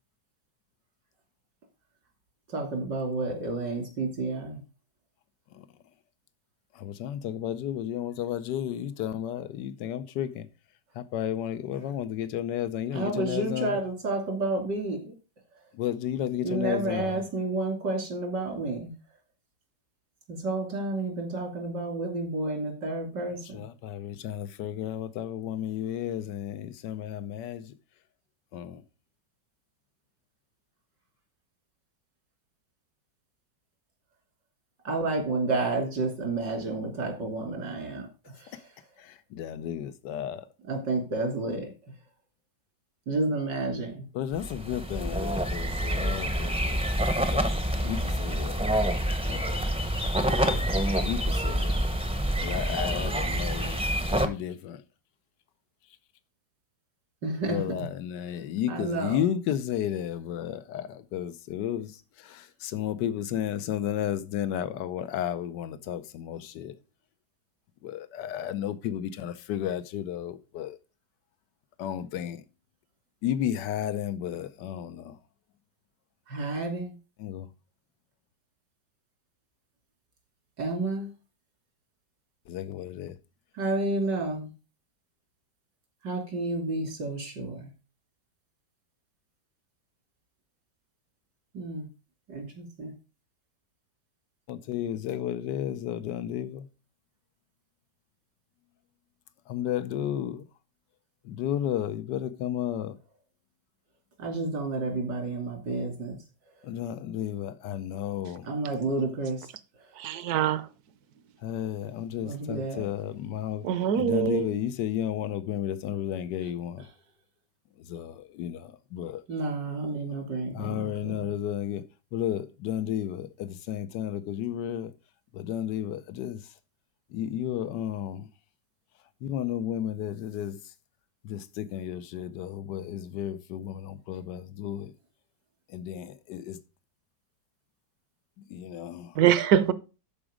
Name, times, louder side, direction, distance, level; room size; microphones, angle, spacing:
voice 1, 2.5-4.6 12.9-15.1 16.4-18.9 20.3-23.6 34.8-38.1 38.4-38.5 40.7-41.7 43.1-44.1 57.2-57.6 58.7-59.2 76.3-77.0 80.6-81.1 83.6-84.5 86.0-87.7 91.5-91.9 92.3-92.9 104.2-106.2 108.4-109.5 112.2-112.9 119.3-121.3, right 2 dB, 85° right, 3.4 m, -30 dB
voice 2, 6.7-10.5 10.9-13.8 15.7-17.2 23.5-27.8 28.5-28.8 38.5-38.6 39.0-40.5 44.1-48.6 49.3-49.8 50.5-51.8 52.4-54.8 57.4-66.8 67.8-70.8 71.8-72.4 73.2-75.2 77.2-77.5 82.5-83.2 94.5-96.7 99.5-100.4 101.2-103.0 106.6-108.5 111.4-116.8 117.8-119.2 120.5-121.8 122.1-124.9 125.3-126.6 127.1-128.3 129.2-130.7 131.2-134.9 135.7-136.6 138.4-139.2, left 10 dB, 85° left, 1.4 m, -33 dB
sound 1, 44.3-54.3, right 1 dB, 5° right, 0.6 m, -27 dB
voice 3, 110.0-110.7 113.6-114.5 139.2-139.7, right 9 dB, 65° right, 1.3 m, -23 dB
12.5 x 4.9 x 5.0 m
omnidirectional pair, 1.8 m